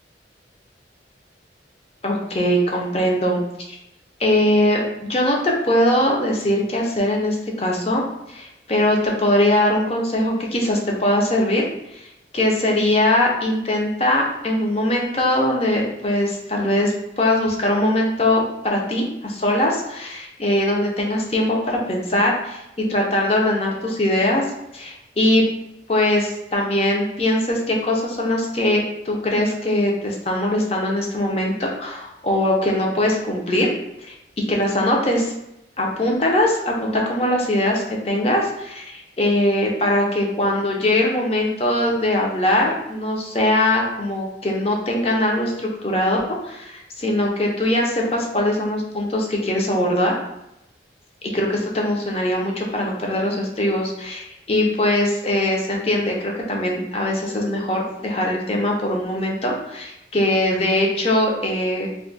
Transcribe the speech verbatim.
Ok, comprendo. Eh, yo no te puedo decir qué hacer en este caso, pero te podría dar un consejo que quizás te pueda servir, que sería intenta en un momento donde pues tal vez puedas buscar un momento para ti, a solas, eh, donde tengas tiempo para pensar y tratar de ordenar tus ideas. Y pues también pienses qué cosas son las que tú crees que te están molestando en este momento o que no puedes cumplir y que las anotes. Apúntalas, apunta como las ideas que tengas, eh, para que cuando llegue el momento de hablar no sea como que no tengan algo estructurado, sino que tú ya sepas cuáles son los puntos que quieres abordar. Y creo que esto te funcionaría mucho para no perder los estribos. Y pues eh, se entiende, creo que también a veces es mejor dejar el tema por un momento, que de hecho eh,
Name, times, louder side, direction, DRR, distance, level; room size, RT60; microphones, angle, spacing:
voice 1, 2.0-3.4 3.7-3.8 4.2-8.0 8.3-11.6 11.9-22.6 22.9-24.5 24.7-25.4 25.9-33.7 34.0-34.2 34.5-35.3 35.8-50.1 51.2-61.9, left 1 dB, 35° left, -1 dB, 0.5 m, -21 dB
2.6 x 2.3 x 3.9 m, 0.86 s
head